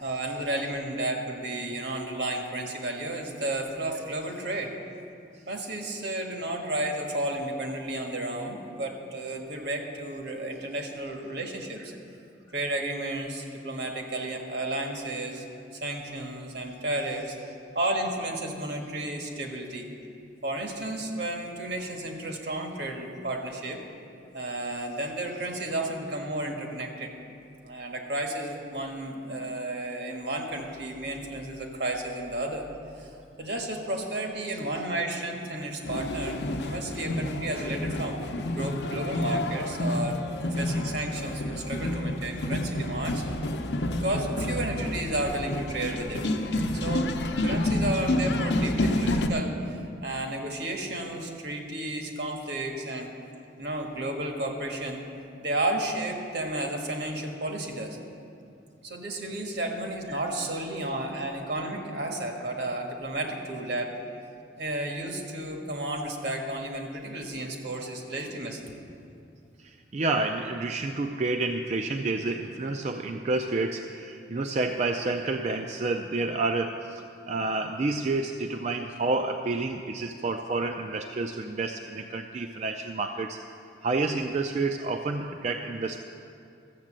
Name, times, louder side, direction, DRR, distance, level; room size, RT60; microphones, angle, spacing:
voice 1, 0.0-4.7 5.5-12.0 12.5-15.4 15.7-17.3 17.7-19.9 20.4-23.8 24.3-27.1 27.6-32.7 33.0-33.1 33.4-43.2 43.9-46.2 46.8-47.2 47.4-53.1 53.6-55.0 55.4-58.0 58.8-63.9 64.6-68.7, right 1 dB, 70° right, 2 dB, 1.6 m, -32 dB
sound 1, 35.8-49.3, left 1 dB, 75° left, 0.7 m, -29 dB
voice 2, 69.6-83.4 83.8-86.0, right 3 dB, 40° right, 5 dB, 0.4 m, -29 dB
13.5 x 7.4 x 7.5 m, 2.5 s
head